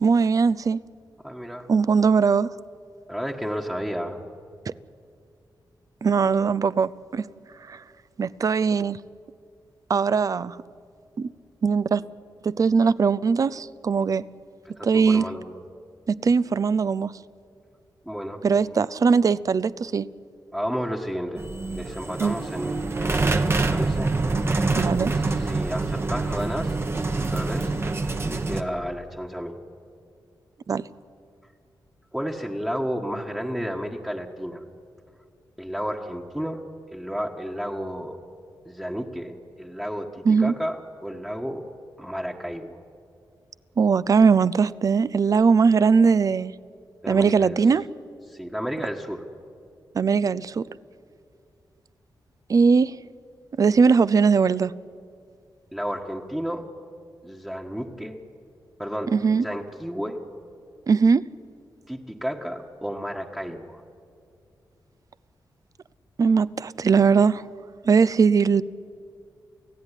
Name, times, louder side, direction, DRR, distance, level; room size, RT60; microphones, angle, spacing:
voice 1, 0.0-0.8 1.7-2.5 6.0-7.3 7.7-7.8 8.2-9.0 9.9-10.6 11.2-11.3 11.6-12.0 12.4-14.3 14.8-15.3 16.1-17.1 18.4-20.1 22.2-22.4 24.7-25.1 30.7-30.9 40.2-40.5 43.8-46.5 47.1-47.8 49.9-50.6 52.5-53.0 53.6-54.7 59.1-59.4 60.9-61.2 66.2-67.4 67.8-68.6, right 5 dB, 45° right, 18 dB, 0.6 m, -20 dB
voice 2, 1.2-1.7 3.1-4.2 14.8-15.6 18.0-18.8 20.5-24.1 25.2-26.7 27.0-27.7 28.3-29.6 32.1-34.6 35.6-36.6 36.9-38.2 38.6-41.7 42.0-42.8 47.0-47.6 48.3-49.2 55.7-56.6 57.2-58.2 58.8-60.2 61.9-63.8, equal, 5° right, 0 dB, 1.5 m, -32 dB
sound 1, 21.4-28.6, right 3 dB, 30° right, 1.3 m, -26 dB
29.0 x 16.0 x 10.0 m, 2.4 s
wide cardioid pair, 120°, 8 cm